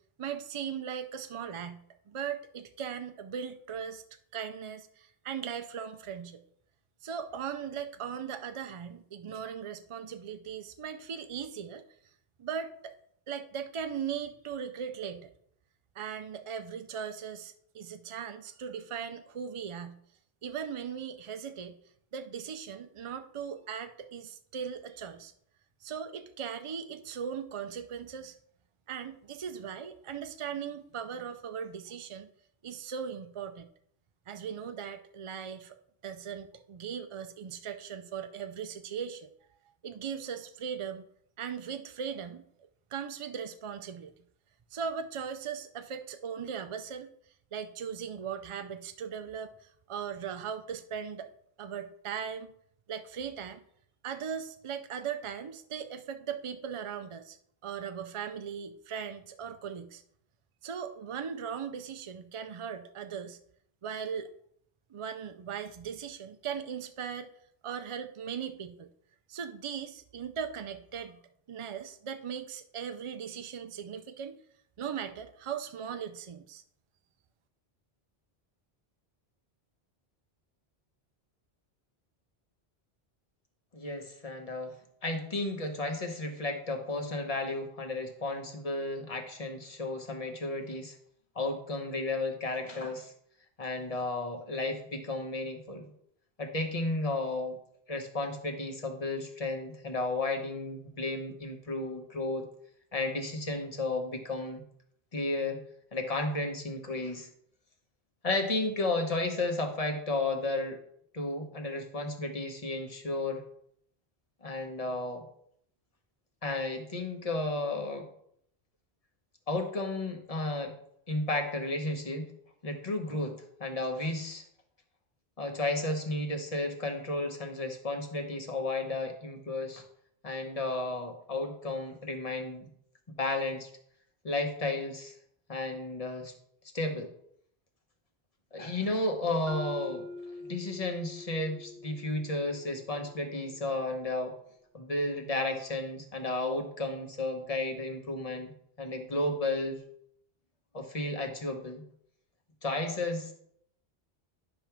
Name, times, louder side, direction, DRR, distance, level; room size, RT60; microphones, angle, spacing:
voice 1, 0.2-1.8 2.1-4.0 4.3-6.4 7.0-11.8 12.4-12.9 13.3-15.3 16.0-20.0 20.4-21.7 22.1-25.3 25.8-28.4 28.9-32.3 32.6-33.7 34.3-35.8 36.0-39.3 39.8-41.0 41.4-42.4 42.9-44.1 44.7-47.1 47.5-49.5 49.9-51.3 51.6-52.5 52.9-53.6 54.0-57.4 57.6-60.0 60.6-63.4 63.8-64.3 64.9-67.3 67.6-68.9 69.3-71.2 71.5-74.4 74.8-76.6, right 7 dB, 55° right, 8 dB, 0.3 m, -38 dB
voice 2, 83.7-84.7 85.0-90.9 91.3-93.1 93.6-95.9 96.4-97.6 97.9-102.5 102.9-104.6 105.1-105.6 105.9-107.3 108.2-110.8 111.1-113.4 114.4-115.2 116.4-118.1 119.5-120.7 121.1-122.3 122.6-124.4 125.4-129.8 130.2-132.7 133.2-133.7 134.2-135.1 135.5-136.3 136.7-137.1 138.5-140.1 140.4-144.3 144.7-148.5 148.8-149.8 150.7-151.8 152.6-153.3, left 2 dB, 35° left, 4 dB, 1.1 m, -33 dB
Mallet percussion, 139.5-143.5, left 2 dB, 10° left, 1.5 m, -45 dB
10.0 x 3.4 x 5.9 m, 0.69 s
omnidirectional pair, 1.1 m